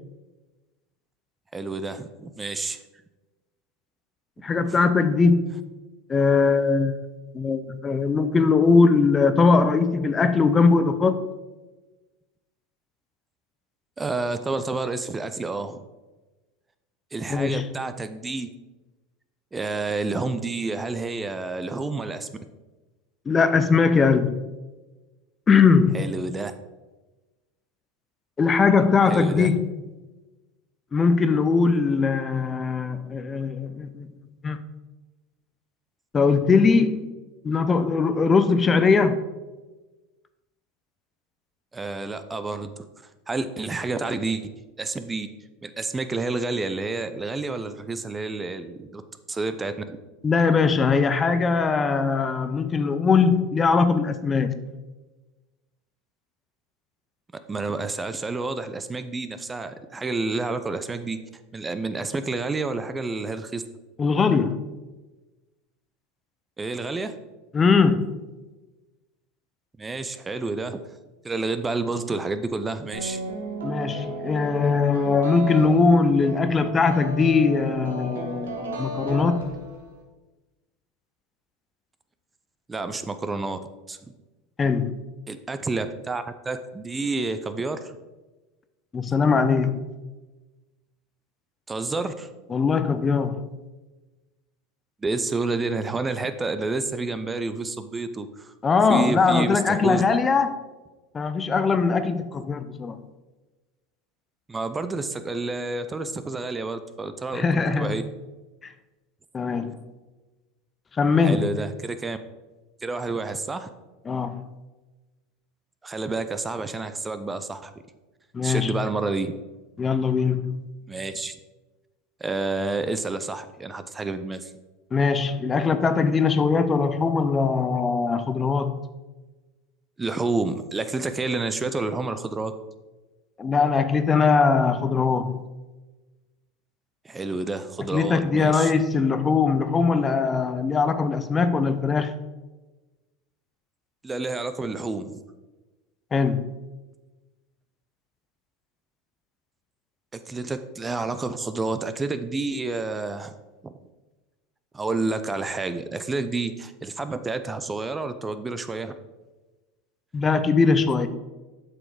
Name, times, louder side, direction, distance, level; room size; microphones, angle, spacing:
voice 1, 1.5-2.8 4.7-4.8 14.0-15.8 17.1-18.5 19.5-22.3 25.9-26.5 29.1-29.5 41.7-42.8 43.3-44.5 44.8-45.3 45.6-49.0 49.3-50.0 57.3-61.2 61.5-63.6 66.6-67.1 69.8-70.8 71.2-73.2 82.7-83.6 83.9-84.0 85.3-88.0 91.7-92.3 95.0-98.5 98.9-100.0 104.5-108.0 111.2-112.2 112.8-113.7 115.8-117.7 118.4-119.3 120.9-121.3 122.2-124.5 130.0-132.5 137.0-138.7 144.0-145.2 150.1-153.3 153.6-153.7 154.7-158.9, right 3 dB, 15° right, 0.6 m, -29 dB
voice 2, 4.4-5.5 6.1-6.9 7.3-11.3 17.3-17.7 23.3-24.4 25.5-26.1 28.4-29.7 30.9-34.1 34.4-34.6 36.1-37.1 37.4-39.2 50.2-54.5 64.0-64.6 67.5-68.2 73.6-79.5 84.6-84.9 88.9-89.8 92.5-93.5 98.6-100.6 101.1-103.0 107.3-108.0 108.6-108.7 109.3-109.8 111.0-111.4 114.1-114.3 118.3-118.8 119.8-120.7 124.9-128.8 133.4-135.5 137.9-142.1 146.1-146.5 160.1-161.1, left 4 dB, 25° left, 0.7 m, -21 dB
sound 1, 72.9-80.0, right 2 dB, 80° right, 1.6 m, -34 dB
7.6 x 6.2 x 4.9 m
hypercardioid pair, 85°, 0 cm